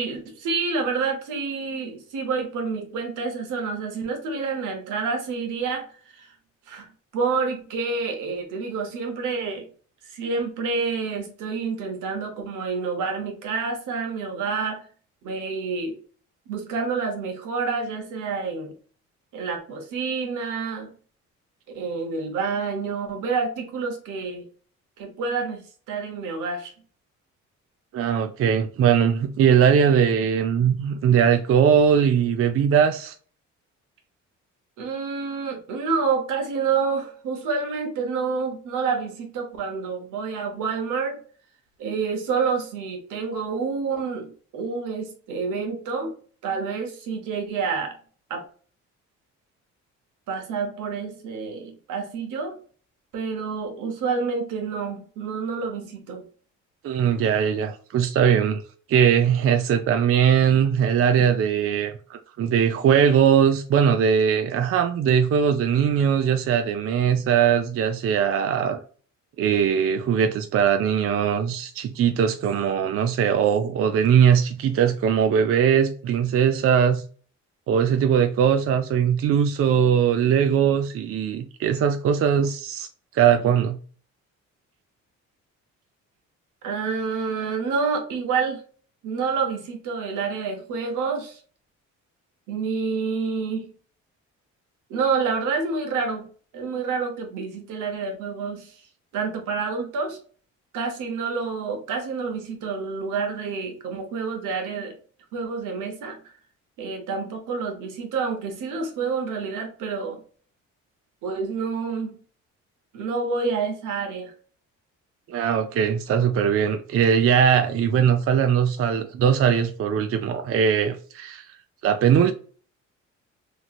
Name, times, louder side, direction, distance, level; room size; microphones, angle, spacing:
voice 1, 0.0-6.3 6.7-9.7 10.0-14.9 15.2-16.0 16.5-18.7 19.3-20.9 21.7-24.4 25.0-26.7 34.8-41.2 41.8-46.1 46.4-48.0 48.3-48.4 50.3-52.6 53.1-56.2 86.6-88.6 89.0-91.4 92.5-93.7 94.9-96.3 96.5-98.7 99.1-100.2 100.7-105.0 105.3-106.3 106.8-110.2 111.2-112.1 112.9-114.3, right 5 dB, 85° right, 0.9 m, -28 dB
voice 2, 27.9-33.1 56.8-58.6 58.9-68.8 69.4-77.0 77.7-82.9 83.1-83.8 115.3-121.4 121.8-122.3, right 8 dB, 50° right, 0.4 m, -20 dB
3.0 x 2.7 x 2.4 m
cardioid pair, 90°, 30 cm